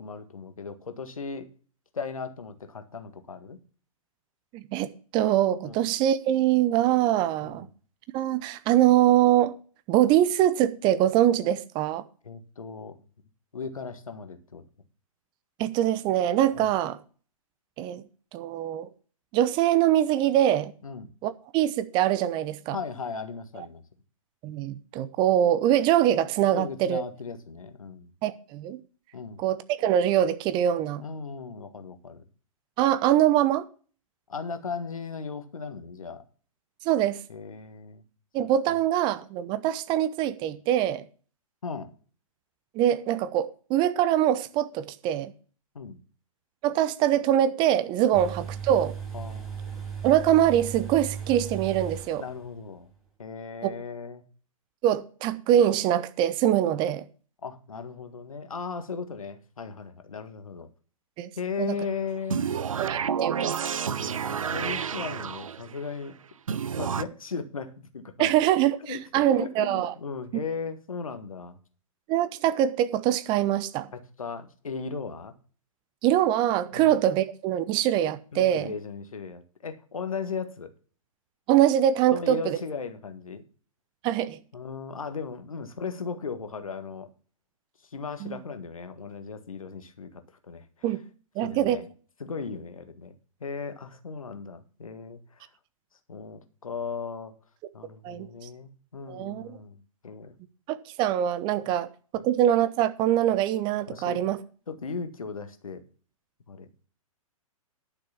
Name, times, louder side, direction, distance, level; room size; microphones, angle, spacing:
voice 1, 0.0-1.5 1.9-3.6 5.6-5.8 7.4-7.7 12.2-13.0 13.5-14.6 16.5-16.7 20.8-21.1 22.7-23.8 26.5-28.1 29.1-29.4 31.0-32.2 34.3-36.2 37.3-38.0 38.7-38.8 41.6-41.9 45.7-46.0 48.1-48.2 49.1-49.6 52.2-52.9 53.2-54.2 57.4-60.7 61.4-62.5 63.9-66.2 66.5-68.3 68.8-71.6 73.9-75.3 76.7-77.0 78.3-80.7 82.1-83.4 84.5-87.1 87.9-90.6 91.4-91.9 92.2-93.1 93.4-95.5 96.1-97.3 97.7-100.3 101.7-101.8 102.1-102.3 103.9-104.2 104.7-105.8 106.5-106.7, left 5 dB, 70° left, 1.6 m, -37 dB
voice 2, 4.5-7.7 8.1-9.5 9.9-12.0 15.6-17.0 17.8-18.0 18.3-18.9 19.3-20.7 21.2-22.8 24.4-27.0 28.2-28.8 29.4-31.0 32.8-33.7 36.9-37.2 38.3-41.0 42.7-45.3 46.6-48.9 50.0-52.2 54.8-57.0 61.2-61.3 61.6-61.8 62.5-63.6 68.2-69.9 72.1-73.9 76.0-78.7 81.5-82.6 84.0-84.4 88.2-88.4 90.8-91.0 91.4-91.8 98.0-98.5 99.1-99.6 100.7-104.4, right 11 dB, 25° right, 0.8 m, -23 dB
sound 1, 48.1-52.6 52.8-52.9, right 7 dB, ahead, 4.9 m, -37 dB
sound 2, 62.3-65.8 66.5-67.0, right 7 dB, 70° right, 0.6 m, -29 dB
11.0 x 6.4 x 5.8 m
figure-of-eight pair, 115°, 18 cm